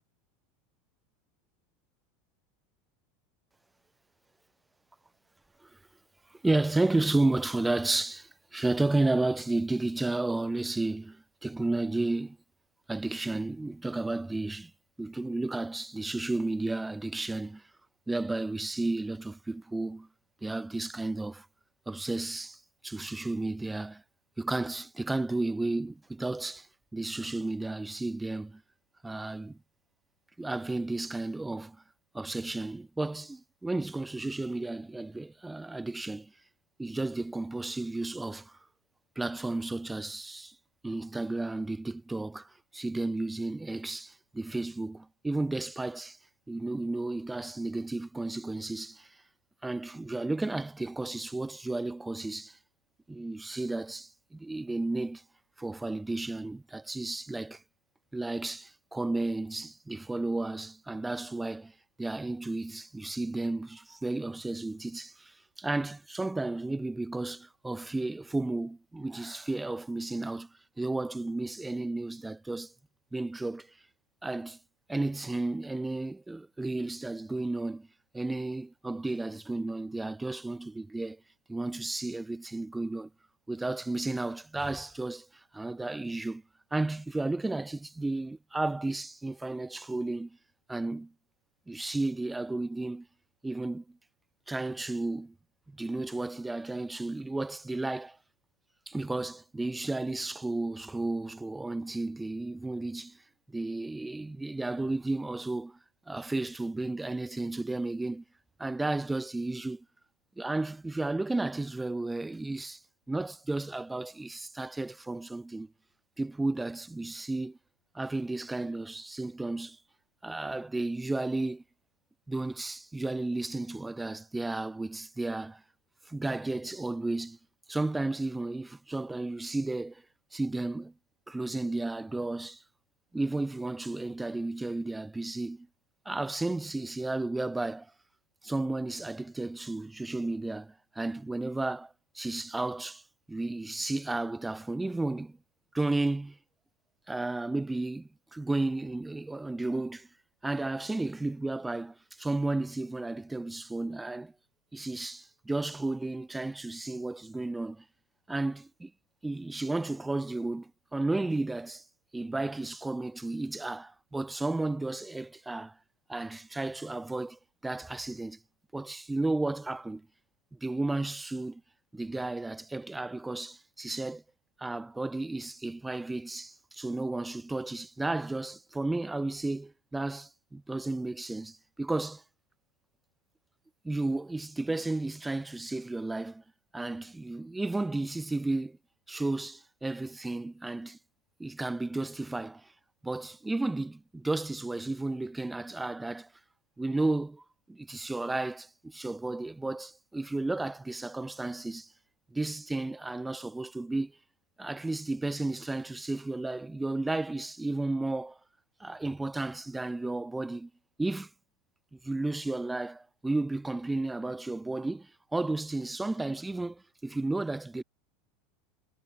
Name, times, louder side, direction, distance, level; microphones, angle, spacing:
voice 1, 6.3-12.4 12.9-14.7 15.0-17.6 18.1-20.1 20.4-21.5 21.9-24.0 24.4-26.7 26.9-28.6 29.0-29.6 30.4-31.8 32.1-36.3 36.8-38.6 39.2-40.6 40.8-46.2 46.5-49.2 49.6-52.6 53.1-55.2 55.6-57.6 58.1-72.7 73.1-73.7 74.2-74.6 74.9-77.9 78.1-81.2 81.5-83.1 83.5-86.4 86.7-90.4 90.7-91.1 91.7-93.1 93.4-94.0 94.5-95.3 95.7-98.2 98.9-103.2 103.5-105.8 106.1-108.2 108.6-109.8 110.4-112.8 113.1-115.7 116.2-117.6 117.9-119.8 120.2-121.6 122.3-125.6 126.1-127.4 127.7-130.0 130.3-130.9 131.3-132.6 133.1-135.7 136.0-137.9 138.4-143.0 143.3-145.4 145.7-146.4 147.1-150.1 150.4-154.3 154.7-157.8 158.3-158.9 159.2-161.8 162.1-165.7 166.1-168.4 168.7-170.1 170.5-171.6 171.9-174.2 174.6-182.2 183.8-186.4 186.7-188.8 189.1-191.0 191.4-192.7 193.0-196.3 196.8-201.9 202.3-204.1 204.6-208.4 208.8-210.7 211.0-211.3 211.9-217.8, right 2 dB, 10° right, 6.1 m, -33 dB
hypercardioid pair, 105°, 0 cm